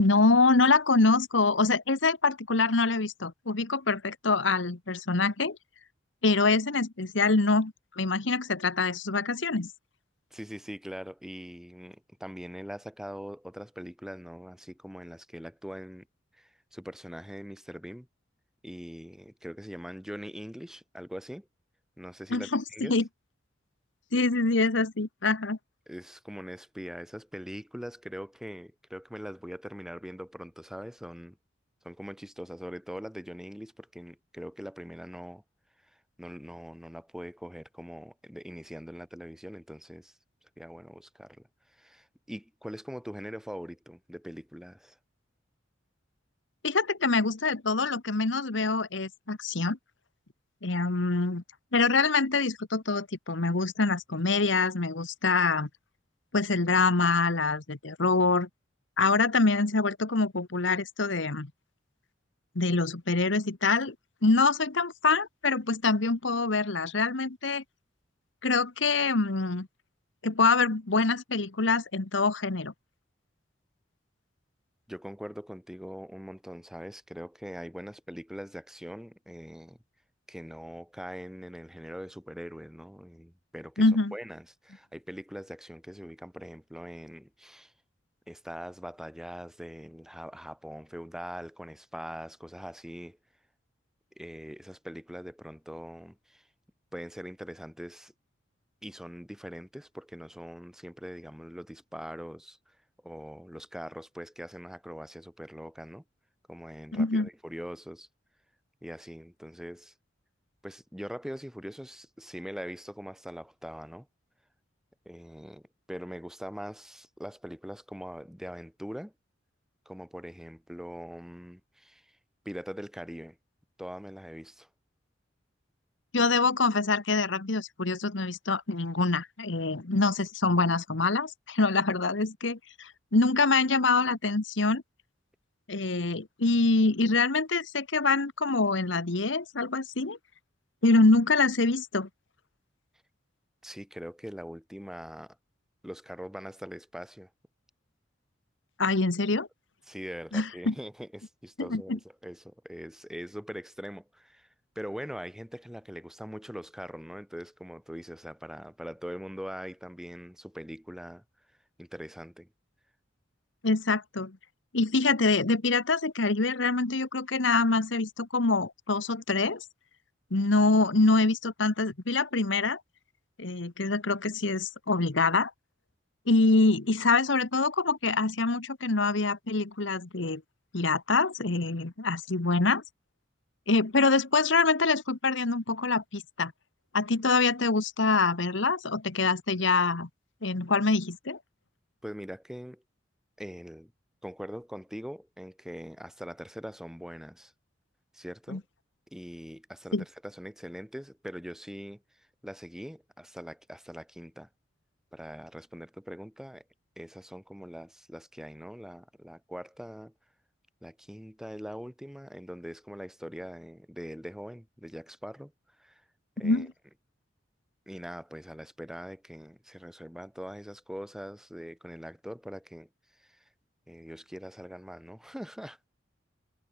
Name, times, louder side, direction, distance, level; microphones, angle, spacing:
voice 1, 0.0-5.6 6.2-9.7 22.3-23.0 24.1-25.6 46.6-49.8 50.6-51.4 51.7-55.7 56.3-58.5 59.0-61.5 62.5-63.9 64.2-67.6 68.4-69.7 70.2-72.7 83.8-84.1 106.9-107.3 126.1-134.8 135.7-140.2 140.8-142.1 148.8-149.5 150.3-150.7 151.6-152.0 163.6-164.4 164.7-169.6 170.3-172.8 173.4-175.5 176.3-180.4 180.7-182.8 183.7-186.5 186.9-190.1 190.4-191.4 198.5-198.6 199.9-200.0 216.4-216.7, left 3 dB, 80° left, 1.3 m, -25 dB
voice 2, 10.3-16.1 16.4-18.1 18.6-21.5 22.0-23.0 25.9-31.4 31.8-35.4 36.2-40.1 40.6-45.0 74.9-79.8 80.3-87.7 88.3-93.2 94.2-96.4 96.9-98.1 98.8-102.8 103.0-106.0 106.5-108.1 108.8-109.9 110.6-114.1 115.1-119.1 119.9-122.1 122.4-123.4 123.8-124.7 143.6-145.4 145.8-147.3 149.9-154.5 154.8-161.2 161.8-162.5 192.0-192.8 193.4-193.9 194.2-197.5 198.1-198.6 199.1-202.0 202.4-204.5 205.1-206.6 207.0-210.1 210.8-215.5 215.8-216.0 216.4-216.7 217.9-222.9 223.2-223.4 223.9-225.9, equal, 5° right, 7.6 m, -42 dB
head